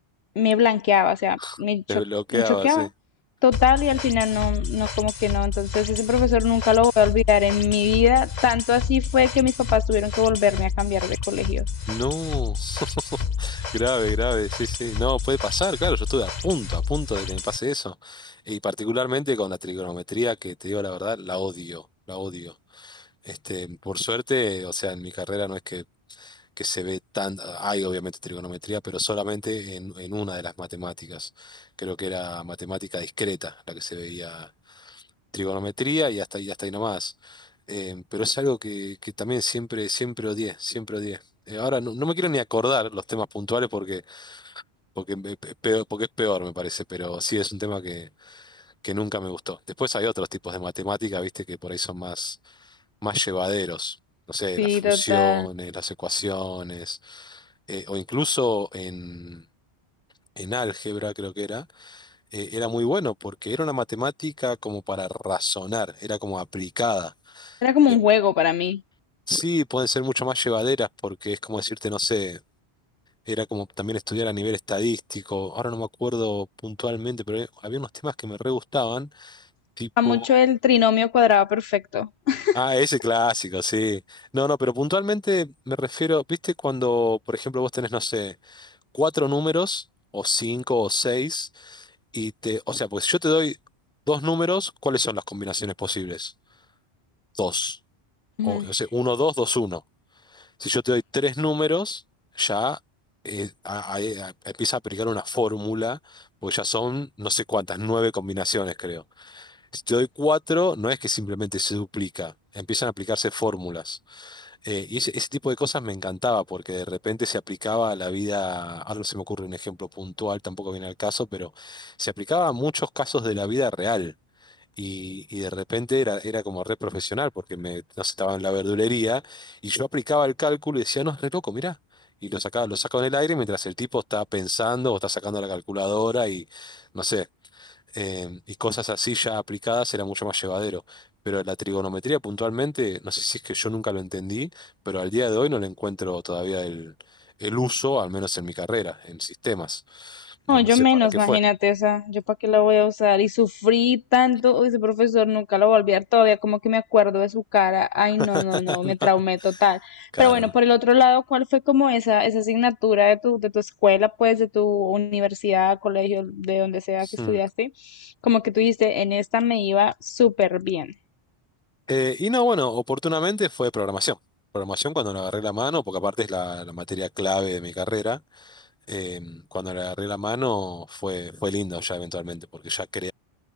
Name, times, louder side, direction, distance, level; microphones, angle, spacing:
voice 1, 0.4-1.8 2.3-2.9 3.4-11.7 54.6-55.5 67.6-68.8 80.0-82.6 98.4-98.7 150.5-170.9, left 9 dB, 75° left, 1.0 m, -20 dB
voice 2, 1.9-2.9 11.9-25.8 26.1-35.0 35.3-44.6 45.0-52.8 53.0-54.0 54.3-59.4 60.4-67.6 69.3-72.4 73.3-79.5 79.8-80.3 82.5-89.8 90.1-91.9 92.1-93.6 94.1-96.3 97.3-97.8 98.4-99.8 100.3-102.0 102.3-102.8 103.2-124.1 124.4-131.8 132.2-137.3 137.5-146.9 147.4-150.8 151.1-151.4 158.3-158.9 160.1-160.5 167.0-167.4 171.9-174.2 174.5-183.1, left 2 dB, 5° left, 1.0 m, -27 dB
sound 1, 3.5-17.6, left 6 dB, 45° left, 0.9 m, -29 dB
omnidirectional pair, 1.1 m